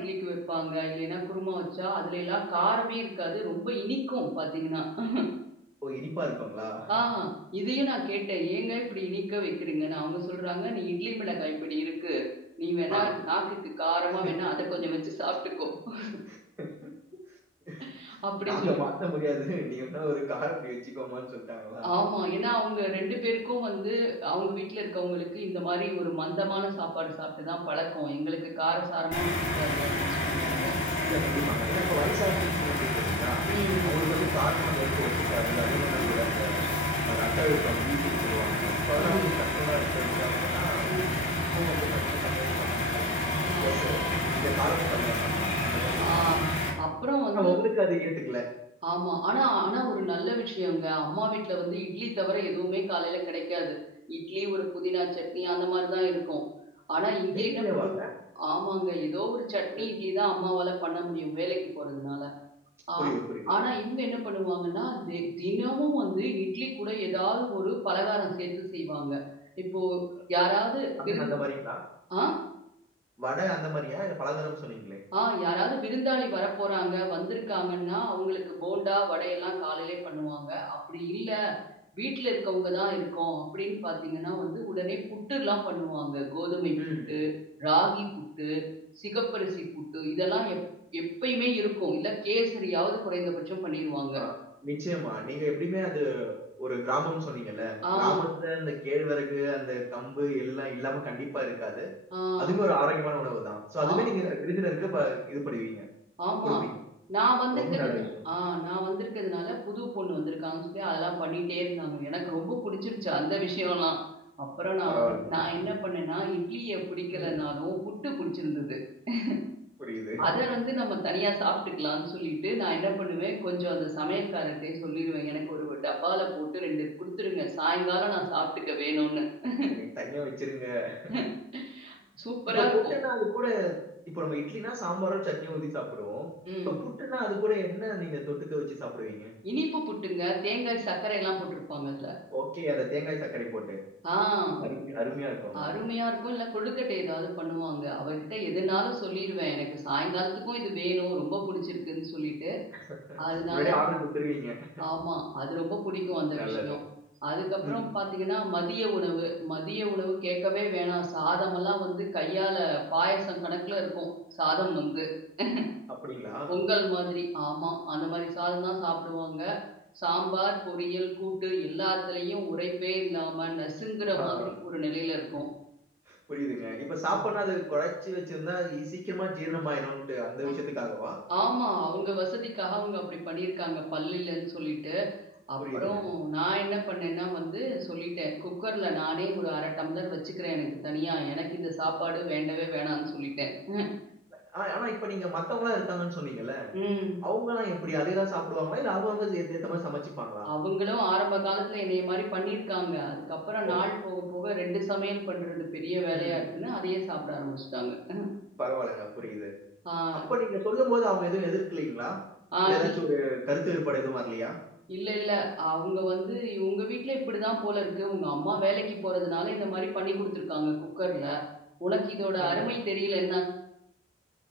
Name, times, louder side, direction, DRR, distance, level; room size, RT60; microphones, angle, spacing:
voice 1, 0.0-5.3 6.9-12.3 12.6-16.2 17.8-18.8 21.8-30.7 33.4-33.9 35.9-36.2 39.0-39.3 40.9-41.1 43.4-43.8 46.0-46.4 46.8-47.6 48.8-53.8 54.1-56.4 56.9-57.9 58.4-62.3 62.9-63.1 63.5-69.2 69.6-70.0 70.3-71.3 72.1-72.4 75.1-81.5 81.9-86.7 87.1-87.3 87.6-88.0 88.4-88.6 89.0-89.6 89.9-90.6 90.9-94.2 97.8-98.2 102.1-102.5 103.8-104.0 106.2-106.6 107.1-114.0 114.4-118.8 119.1-119.4 120.2-129.7 131.1-131.2 131.5-132.9 136.5-136.7 139.4-142.1 144.0-144.8 145.5-152.6 153.2-153.8 154.8-156.8 157.2-164.1 164.4-165.1 165.4-165.7 166.5-169.6 169.9-175.5 177.1-177.2 180.4-180.6 181.3-185.1 185.5-193.9 196.7-197.2 200.4-208.3 209.8-210.2 212.5-213.0 214.9-221.4 221.8-223.4, right 1 dB, 30° right, -4 dB, 2.9 m, -30 dB
voice 2, 5.8-6.9 12.9-13.2 14.2-14.3 16.3-16.9 17.7-21.9 31.0-33.5 33.8-36.6 37.1-40.9 41.5-43.0 43.6-46.3 47.3-48.5 57.3-58.1 59.8-59.9 63.0-63.7 70.9-71.8 73.2-75.0 86.8-87.1 94.1-94.3 94.6-101.9 102.4-105.9 106.4-106.7 107.5-108.0 114.9-115.4 117.1-117.4 119.8-120.4 129.7-131.1 132.5-133.8 134.1-136.3 136.7-139.3 142.3-143.8 144.6-145.7 152.7-154.7 156.3-156.8 157.6-157.9 166.0-166.6 174.2-174.5 176.1-181.2 185.6-186.0 194.5-196.7 197.2-200.5 203.6-203.8 206.1-206.5 208.6-209.5 210.1-212.2 212.6-214.6 222.4-222.7, equal, 15° right, -4 dB, 1.8 m, -32 dB
snowmobile idle nearby crispy, 29.1-46.7, left 1 dB, 45° left, 3.0 m, -29 dB
9.5 x 8.0 x 6.0 m, 0.75 s
head